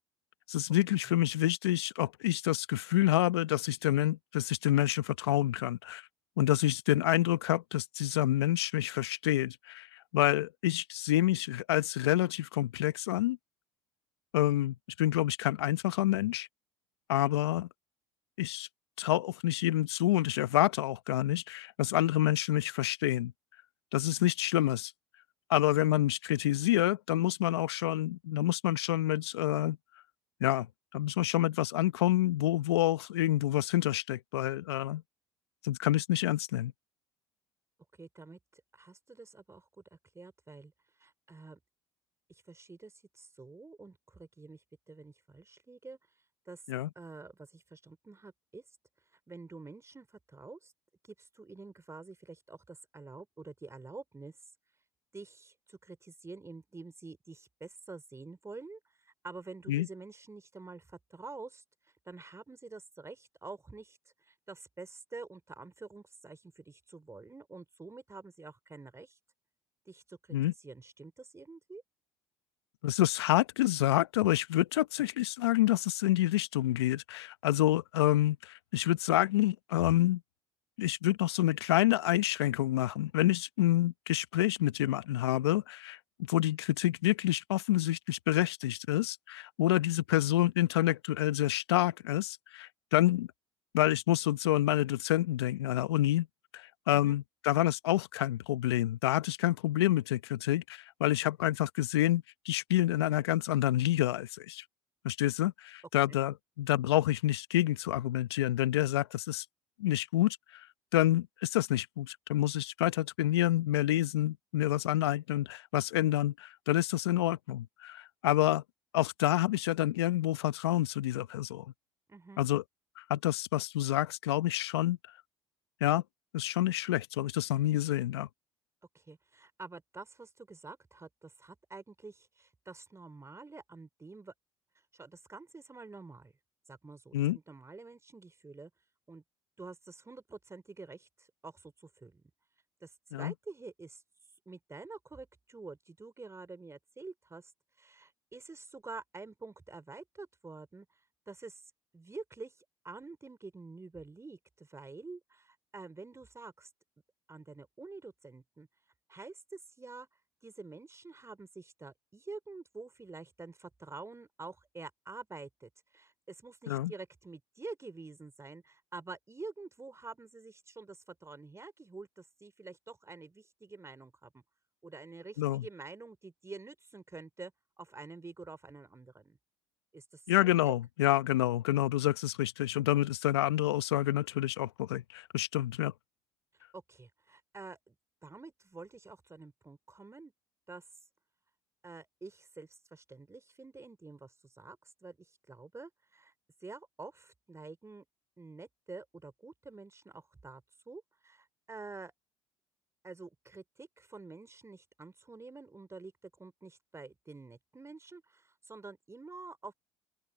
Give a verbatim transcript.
Es ist wirklich für mich wichtig, ob ich das Gefühl habe, dass ich der Men dass ich dem Menschen vertrauen kann und dass ich den Eindruck habe, dass dieser Mensch mich versteht. Weil ich sehe mich als relativ komplex an. Ähm, ich bin, glaube ich, kein einfacher Mensch, aber ich traue auch nicht jedem zu und ich erwarte auch gar nicht, dass andere Menschen mich verstehen. Das ist nichts Schlimmes. Aber wenn man mich kritisiert, dann muss man auch schon da muss man schon mit, äh ja, da muss man schon mit was ankommen, wo wo auch irgendwo was hintersteckt, weil, äh, sonst kann ich's nicht ernst nehmen. Okay, damit hast du das aber auch gut erklärt, weil äh, ich verstehe das jetzt so und korrigiere mich bitte, wenn ich falsch liege, dass, Ja, äh, was ich verstanden habe, ist, wenn du Menschen vertraust, gibst du ihnen quasi vielleicht auch das Erlaub oder die Erlaubnis, dich zu kritisieren, indem sie dich besser sehen wollen. Aber wenn du mhm, diese Menschen nicht einmal vertraust, dann haben sie das Recht, auch nicht das Beste unter Anführungszeichen für dich zu wollen. Und somit haben sie auch kein Recht, dich zu mhm. kritisieren. Stimmt das irgendwie? Das ist hart gesagt, aber ich würde tatsächlich sagen, dass es in die Richtung geht. Also, ähm, ich würde sagen, ähm, ich würde noch so eine kleine Einschränkung machen. Wenn ich ein Gespräch mit jemandem habe, wo die Kritik wirklich offensichtlich berechtigt ist oder diese Person intellektuell sehr stark ist, dann weil ich muss so an meine Dozenten denken an der Uni, Mhm. ähm, da war das auch kein Problem. Da hatte ich kein Problem mit der Kritik, weil ich habe einfach gesehen, die spielen in einer ganz anderen Liga als ich. Verstehst du? Da Okay. da da brauche ich nicht gegen zu argumentieren. Wenn der sagt, das ist nicht gut, dann ist das nicht gut. Dann muss ich weiter trainieren, mehr lesen, mir was aneignen, was ändern, dann ist das in Ordnung. Aber auch da habe ich ja dann irgendwo Vertrauen zu dieser Person. Mhm. Also, hat das, was du sagst, glaube ich schon, ja, ist schon nicht schlecht. So habe ich das noch nie gesehen, ja. Okay. Aber das, was du gesagt hast, das hat eigentlich das Normale an dem, wa- schau, das Ganze ist einmal normal, sag mal so. Das Mhm, sind normale Menschengefühle und du hast das hundertprozentige Recht, auch so zu fühlen. Das ja, Zweite hier ist, mit deiner Korrektur, die du gerade mir erzählt hast, ist es sogar ein Punkt erweitert worden, dass es wirklich an dem Gegenüber liegt, weil, äh, wenn du sagst, an deine Unidozenten, heißt es ja, diese Menschen haben sich da irgendwo vielleicht ein Vertrauen auch erarbeitet. Es muss nicht ja, direkt mit dir gewesen sein, aber irgendwo haben sie sich schon das Vertrauen hergeholt, dass sie vielleicht doch eine wichtige Meinung haben oder eine genau. richtige Meinung, die dir nützen könnte auf einem Weg oder auf einen anderen. Ist das Ja, richtig? genau. Ja, genau, genau. Du sagst es richtig. Und damit ist deine andere Aussage natürlich auch korrekt. Das stimmt, ja. Okay. Äh, damit wollte ich auch zu einem Punkt kommen, dass äh, ich selbstverständlich finde in dem, was du sagst, weil ich glaube, sehr oft neigen nette oder gute Menschen auch dazu, äh, also Kritik von Menschen nicht anzunehmen. Und da liegt der Grund nicht bei den netten Menschen, sondern immer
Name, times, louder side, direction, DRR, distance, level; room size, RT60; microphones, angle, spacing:
voice 1, 0.5-6.1 6.4-13.4 14.3-16.5 17.1-17.7 18.4-18.7 19.0-23.3 23.9-24.9 25.5-29.8 30.4-30.7 30.9-35.0 35.6-36.7 46.7-46.9 59.7-59.9 70.3-70.5 72.8-80.2 80.8-93.3 93.7-96.3 96.5-104.6 105.0-109.4 109.8-110.7 110.9-118.6 118.9-121.6 122.4-122.6 123.0-125.0 125.8-126.0 126.3-128.3 137.1-137.4 143.1-143.3 166.7-166.9 175.4-175.7 180.3-185.9, left 14 dB, 85° left, 1.1 m, -28 dB
voice 2, 38.0-39.6 40.1-40.7 41.0-41.6 42.3-46.0 46.5-46.6 46.9-48.6 49.3-50.7 51.2-54.3 55.1-61.6 62.1-69.2 69.9-70.4 70.6-71.8 96.9-97.2 106.1-106.2 122.1-122.4 128.9-134.3 134.9-136.3 136.7-138.7 139.1-139.2 139.6-142.2 142.8-144.0 144.5-147.5 147.8-150.9 151.3-151.6 151.9-152.5 152.8-156.7 157.3-158.7 159.1-160.1 160.4-174.4 174.8-177.5 177.8-179.4 179.9-180.2 180.6-180.7 186.7-187.9 188.2-190.3 190.7-190.8 191.8-195.2 195.5-196.3 196.6-198.0 198.4-202.1 203.0-209.7, right 3 dB, 20° right, 4.8 m, -48 dB
open air
hypercardioid pair, 65°, 13 cm